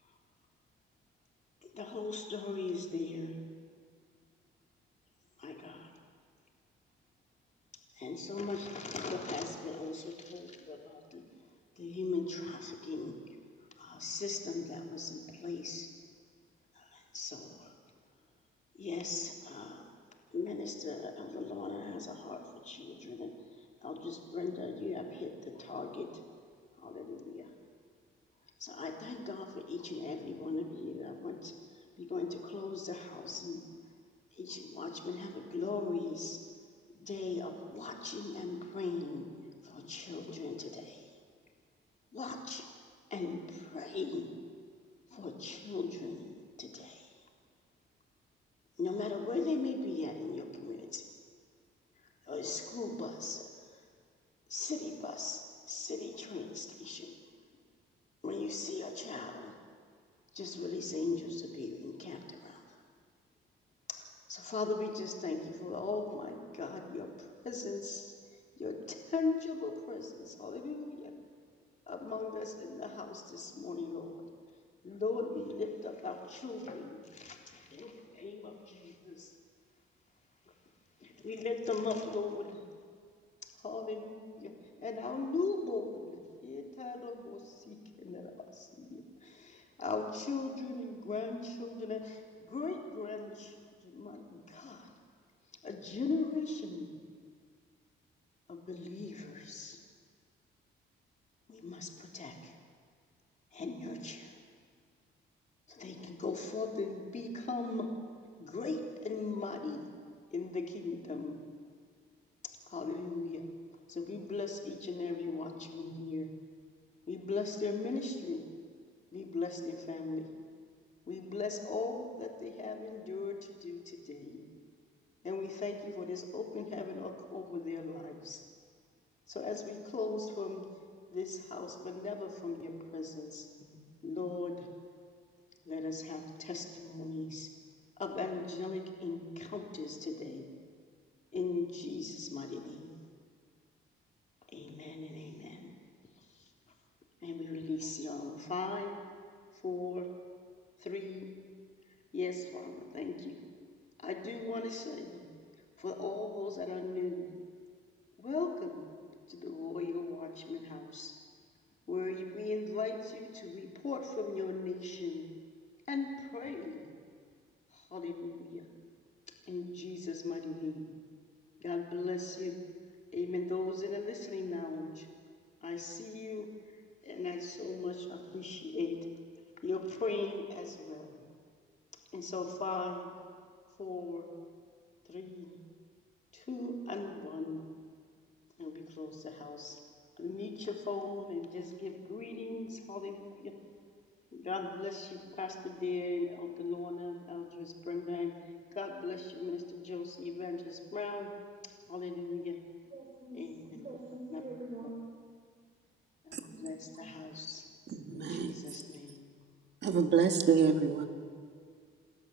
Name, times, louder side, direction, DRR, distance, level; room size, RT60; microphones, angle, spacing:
voice 1, 1.6-3.4 5.4-5.9 7.9-11.2 11.8-13.2 13.8-15.9 16.7-17.7 18.8-19.8 20.3-26.2 26.8-27.5 28.6-33.6 34.3-36.4 36.9-39.3 39.6-41.1 42.1-42.7 43.1-44.3 45.1-47.2 48.8-51.0 52.2-53.8 54.5-57.1 58.2-59.6 60.3-62.8 63.9-68.1 68.6-71.1 71.9-74.2 74.8-79.4 81.0-82.6 83.4-84.5 84.8-94.9 95.6-97.0 98.5-99.8 101.5-102.6 103.5-104.4 105.7-107.9 108.4-109.9 110.3-111.4 112.7-113.4 113.9-116.3 117.1-118.4 119.1-120.3 121.1-124.4 125.2-128.4 129.3-130.7 131.1-133.8 134.0-134.7 135.6-137.5 138.0-140.5 141.3-143.0 144.5-145.7 146.2-146.5 147.2-149.0 149.5-150.1 150.8-151.3 152.1-153.4 154.0-155.3 155.8-157.3 158.2-158.9 159.3-161.1 161.9-165.3 165.9-166.9 167.7-168.7 169.5-171.0 171.6-172.6 173.1-175.1 175.6-176.5 177.0-179.1 179.6-181.2 182.1-183.2 183.8-184.3 185.1-185.6 186.3-187.6 188.6-189.8 190.2-193.6 194.3-198.4 198.7-201.3 201.6-202.6 203.3-203.9 204.3-204.4 206.3-207.6 208.1-209.3, left 3 dB, 40° left, 1 dB, 3.6 m, -39 dB
voice 2, 202.8-203.4 203.7-205.0 206.9-207.1, right 1 dB, 35° right, -2 dB, 5.0 m, -45 dB
voice 3, 207.9-208.6 209.8-211.1, right 6 dB, 60° right, 5 dB, 2.1 m, -27 dB
28.5 x 13.0 x 7.9 m, 2.1 s
cardioid pair, 90°, 20 cm